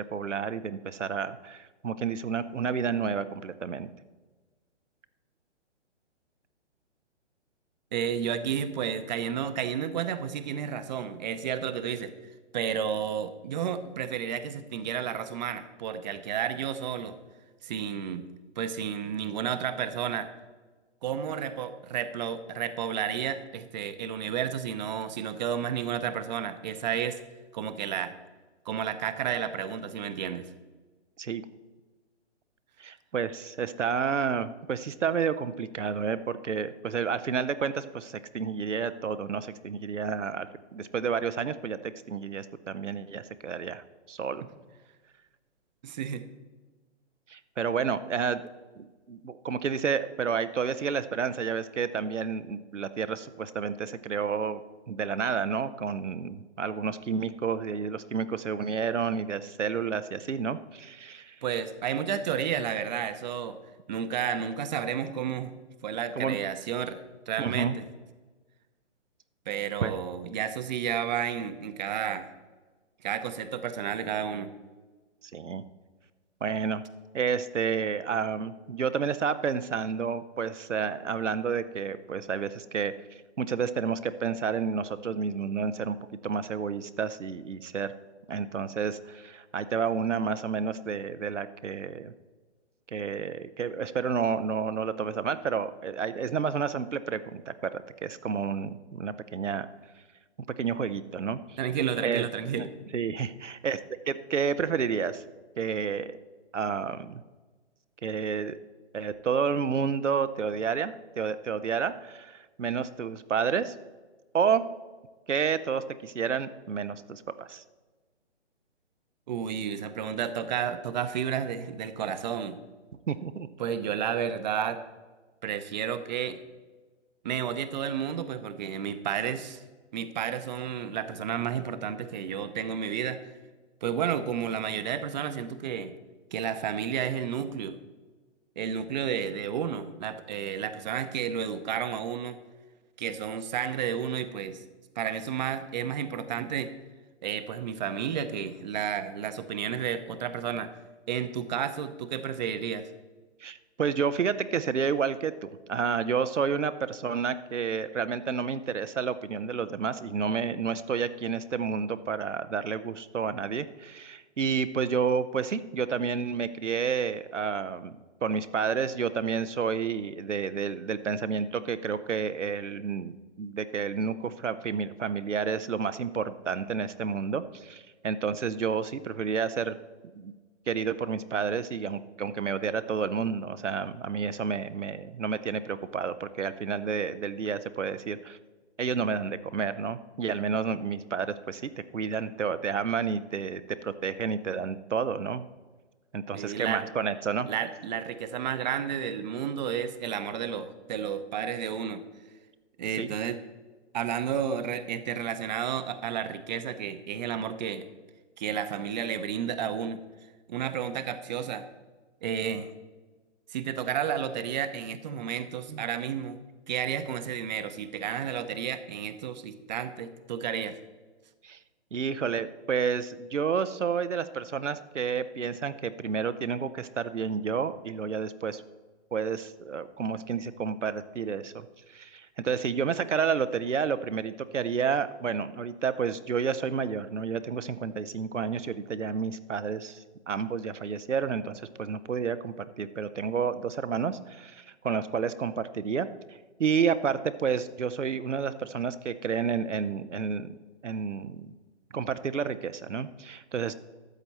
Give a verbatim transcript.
poblar y de empezar a, como quien dice, una, una vida nueva completamente. Eh, yo aquí, pues, cayendo, cayendo en cuenta, pues sí tienes razón, es cierto lo que tú dices, pero yo preferiría que se extinguiera la raza humana, porque al quedar yo solo, sin, pues, sin ninguna otra persona, ¿cómo repo- replo- repoblaría este, el universo si no, si no quedó más ninguna otra persona? Esa es como que la, como la cáscara de la pregunta, ¿sí me entiendes? Sí. Pues está, pues sí está medio complicado, ¿eh? Porque pues el- al final de cuentas pues se extinguiría todo, ¿no? Se extinguiría, al- después de varios años pues ya te extinguirías tú también y ya se quedaría solo. Sí. Pero bueno, eh, como quien dice, pero ahí todavía sigue la esperanza, ya ves que también la Tierra supuestamente se creó de la nada, ¿no? Con algunos químicos y ahí los químicos se unieron y de células y así, ¿no? Pues hay muchas teorías, la verdad, eso nunca, nunca sabremos cómo fue la Como, creación ujú, realmente, pues pero ya eso sí ya va en, en cada, cada concepto personal de cada uno. sí. Bueno, este, am, yo también estaba pensando, pues, eh, hablando de que, pues, hay veces que, muchas veces tenemos que pensar en nosotros mismos, ¿no? En ser un poquito más egoístas y, y ser. Entonces, ahí te va una más o menos de, de la que, que, que espero no, no, no lo tomes a mal, pero eh, hay- es nada más una simple pregunta, acuérdate que es como un- una pequeña, un pequeño jueguito, ¿no? Tranquilo, tranquilo, Eh, tranquilo. sí, este, ¿qué, qué preferirías? ¿Que, am, que eh, todo el mundo te odiara, te, o- te odiara, menos tus padres, o que todos te quisieran, menos tus papás? Uy, esa pregunta toca, toca fibras de- del corazón. Pues yo la verdad prefiero que me odie todo el mundo, pues porque mis padres, mis padres son las personas más importantes que yo tengo en mi vida. Pues bueno, como la mayoría de personas, siento que, que la familia es el núcleo, el núcleo de, de uno, la- eh, las personas que lo educaron a uno, que son sangre de uno y pues para mí eso más, es más importante eh, pues mi familia que la- las opiniones de otra persona. En tu caso, ¿tú qué preferirías? Pues yo fíjate que sería igual que tú. Ah, yo soy una persona que realmente no me interesa la opinión de los demás y no me, no estoy aquí en este mundo para darle gusto a nadie. Y pues yo, pues sí, yo también me crié ah, con mis padres. Yo también soy de- de- del pensamiento que creo que el, de que el núcleo fra- fami- familiar es lo más importante en este mundo. Entonces yo sí preferiría ser querido por mis padres y aunque, aunque me odiara todo el mundo, o sea, a mí eso me, me- no me tiene preocupado porque al final de- del día se puede decir, ellos no me dan de comer, ¿no? Y al menos mis padres pues sí, te cuidan, te, te aman y te, te protegen y te dan todo, ¿no? Entonces, Sí, ¿qué más con la, eso, no? la, la riqueza más grande del mundo es el amor de los, de los padres de uno. Eh, Sí, Entonces, hablando re- este, relacionado a, a la riqueza que es el amor que, que la familia le brinda a uno. Una pregunta capciosa. Eh, si te tocara la lotería en estos momentos, ahora mismo, ¿qué harías con ese dinero? Si te ganas la lotería en estos instantes, ¿tú qué harías? híjole, pues yo soy de las personas que piensan que primero tengo que estar bien yo y luego ya después puedes, eh, como es quien dice, compartir eso. Entonces, si yo me sacara la lotería, lo primerito que haría, bueno, ahorita pues yo ya soy mayor, ¿no? Yo ya tengo cincuenta y cinco años y ahorita ya mis padres, ambos ya fallecieron, entonces pues no podría compartir, pero tengo dos hermanos con los cuales compartiría. Y aparte, pues yo soy una de las personas que creen en, en, en, en compartir la riqueza, ¿no? Entonces,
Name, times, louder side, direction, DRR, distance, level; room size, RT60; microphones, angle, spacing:
voice 1, 0.0-3.9 31.2-31.4 32.8-44.4 47.3-48.4 48.8-54.6 54.9-61.4 66.2-66.4 67.4-67.7 69.8-69.9 75.3-75.6 76.4-76.8 77.1-82.9 83.4-86.0 86.2-87.9 88.3-92.1 92.9-99.7 100.6-101.6 102.0-102.3 102.6-102.7 102.9-103.8 104.1-105.2 105.6-106.2 106.5-107.2 108.0-108.6 108.9-113.7 114.3-114.6 115.3-117.6 123.1-123.5 153.4-179.8 180.1-180.3 180.7-188.4 188.8-195.5 196.1-197.5 203.0-203.1 215.7-215.9 221.4-221.6 221.9-228.6 229.1-246.1 246.6-250.6 250.8-251.5 251.9-253.7, right 6 dB, 90° right, 12 dB, 0.7 m, -30 dB
voice 2, 7.9-12.1 12.5-17.2 17.6-18.3 18.6-20.3 21.0-27.2 27.5-28.1 28.7-30.5 45.8-46.3 61.4-63.6 63.9-65.5 65.8-67.9 69.5-72.3 73.0-74.5 101.6-102.7 119.3-122.6 123.6-124.8 125.4-126.4 127.2-129.6 129.9-133.2 133.8-135.9 136.3-137.8 138.6-142.4 143.0-144.6 145.0-146.7 147.2-150.7 151.1-152.9 196.3-196.9 197.5-202.0 202.8-203.4 203.9-207.9 208.4-210.0 210.5-211.7 212.2-212.7 213.5-216.4 216.7-220.8, right 8 dB, 40° right, 11 dB, 0.7 m, -31 dB
13.0 x 7.7 x 4.2 m, 1.3 s
figure-of-eight pair, 135°, 35 cm